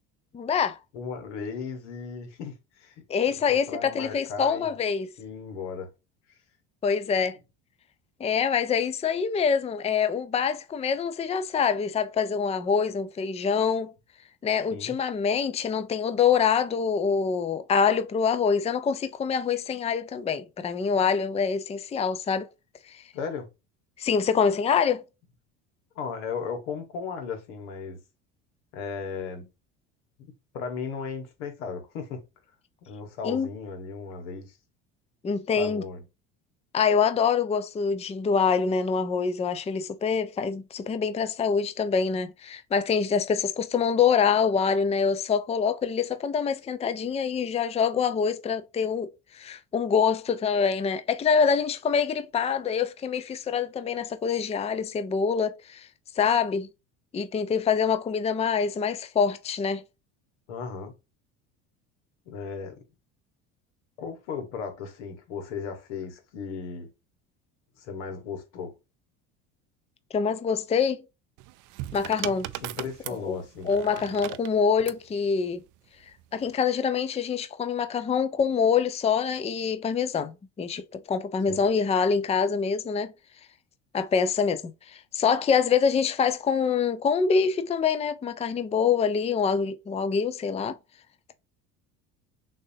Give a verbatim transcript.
Não dá? Uma vez e Esse, a esse praia, prato ele fez só marcar uma e, e vez. ir embora. Pois é. É, mas é isso aí mesmo. É, o básico mesmo você já sabe. Sabe fazer um arroz, um feijão, né? Sim. Ultimamente não tenho dourado o alho pro arroz. Eu não consigo comer arroz sem alho também. Para mim o alho é essencial, sabe? Sério? Sim, você come sem alho? Não, eu, eu como com alho, assim, mas é, pra mim não é indispensável. Um En- salzinho ali, um azeite, tá Entendo. bom. Ah, eu adoro o gosto de, do alho, né, no arroz. Eu acho ele super, faz super bem pra saúde também, né? Mas tem, as pessoas costumam dourar o alho, né? Eu só coloco ele ali só pra dar uma esquentadinha e já jogo o arroz pra ter um, um gosto também, né? É que na verdade a gente ficou meio gripado, aí eu fiquei meio fissurada também nessa coisa de alho, cebola, sabe? E tentei fazer uma comida mais, mais forte, né? Aham. É, qual foi o prato, assim, que você já fez que você mais gostou? O que eu mais gostei, macarrão. Que te impressionou, assim? Ou macarrão com molho que aqui em casa, geralmente, a gente come macarrão com molho só, né? E parmesão. A gente compra o parmesão Sim. e rala em casa mesmo, né? A peça mesmo. Só que às vezes a gente faz com, com um bife também, né? Com uma carne boa ali, um algu- um alguinho, sei lá.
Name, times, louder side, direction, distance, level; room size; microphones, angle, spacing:
voice 1, 0.3-0.8 3.1-5.1 6.8-7.4 8.2-13.9 14.4-22.5 24.0-25.0 33.2-33.5 35.2-35.8 36.7-49.1 49.3-55.9 56.2-56.7 57.1-59.8 70.1-71.0 71.9-72.5 73.2-73.3 73.6-75.6 76.3-83.1 83.9-90.8, left 6 dB, 20° left, 0.5 m, -25 dB
voice 2, 0.9-4.7 5.2-5.9 6.3-6.4 14.7-15.0 23.1-23.5 25.9-28.0 28.7-29.5 30.5-32.2 32.8-34.6 35.6-36.0 60.5-60.9 62.2-62.7 64.0-66.9 67.8-68.7 72.6-73.7 81.4-81.6, left 5 dB, 85° left, 1.6 m, -36 dB
sound 1, 71.4-75.1 76.1-76.5, right 16 dB, 60° right, 0.5 m, -38 dB
6.4 x 2.8 x 2.7 m
supercardioid pair, 90°, 34 cm